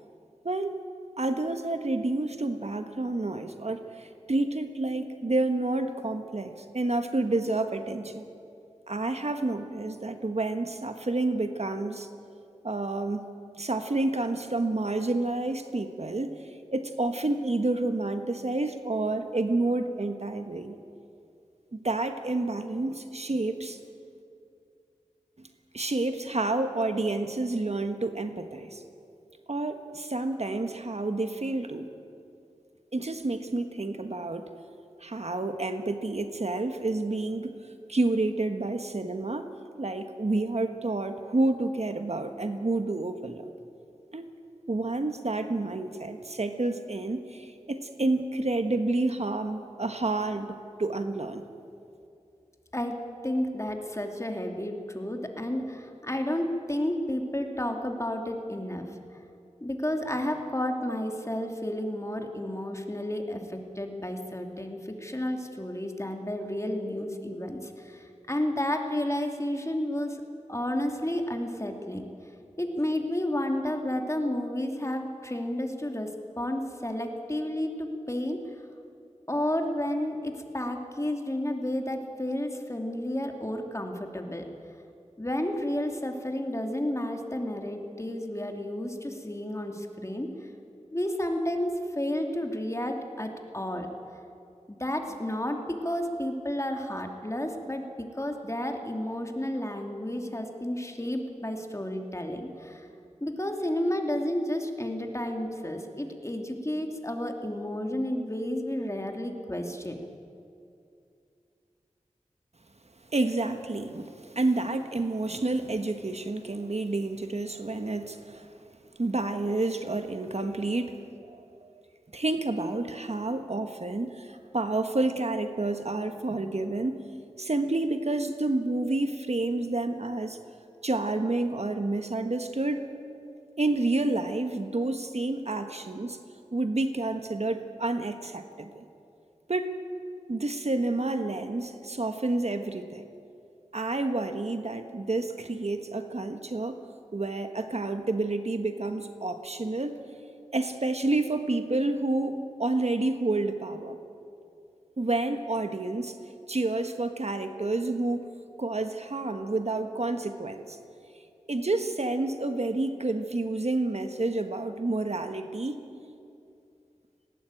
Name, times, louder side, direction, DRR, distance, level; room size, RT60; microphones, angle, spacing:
voice 1, 0.4-0.8 1.2-8.3 8.9-12.1 12.6-13.3 13.6-16.3 16.7-20.8 21.7-23.8 25.7-28.8 29.5-31.9 32.9-34.4 35.0-37.6 37.9-39.4 39.8-43.5 44.1-44.3 44.7-51.4 113.1-118.6 119.0-121.7 122.1-130.4 130.8-132.9 133.6-136.2 136.5-138.8 139.5-139.7 140.3-143.0 143.7-146.8 147.1-150.0 150.5-154.0 155.0-156.2 156.5-158.3 158.6-160.8 161.5-165.8, right 2 dB, 60° right, 7 dB, 1.3 m, -29 dB
voice 2, 53.2-58.9 59.6-70.2 70.5-72.0 72.6-78.4 79.3-84.5 85.2-90.3 90.9-93.9 94.7-102.9 103.2-110.0, left 1 dB, 25° left, 3 dB, 2.6 m, -31 dB
18.5 x 18.0 x 9.0 m, 2.5 s
wide cardioid pair, 45°, 13 cm